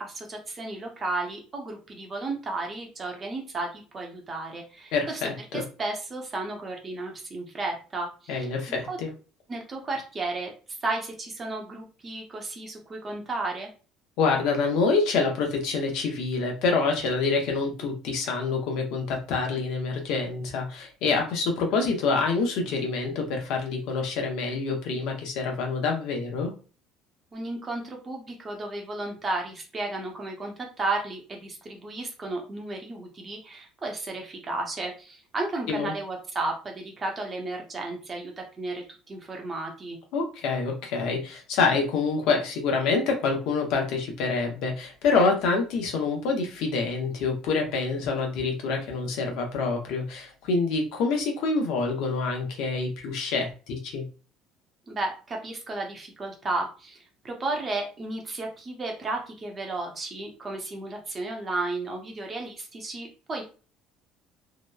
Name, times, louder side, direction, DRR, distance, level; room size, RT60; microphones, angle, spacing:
voice 1, 0.0-5.2 5.5-9.0 9.5-10.5 10.8-13.7 27.3-40.0 54.9-63.4, right 2 dB, 20° right, 1 dB, 0.6 m, -33 dB
voice 2, 4.9-5.6 8.3-9.1 14.2-26.5 35.7-35.9 40.1-54.0, left 4 dB, 65° left, 2 dB, 0.7 m, -26 dB
2.8 x 2.0 x 2.2 m, 0.35 s
cardioid pair, 160°, 0 cm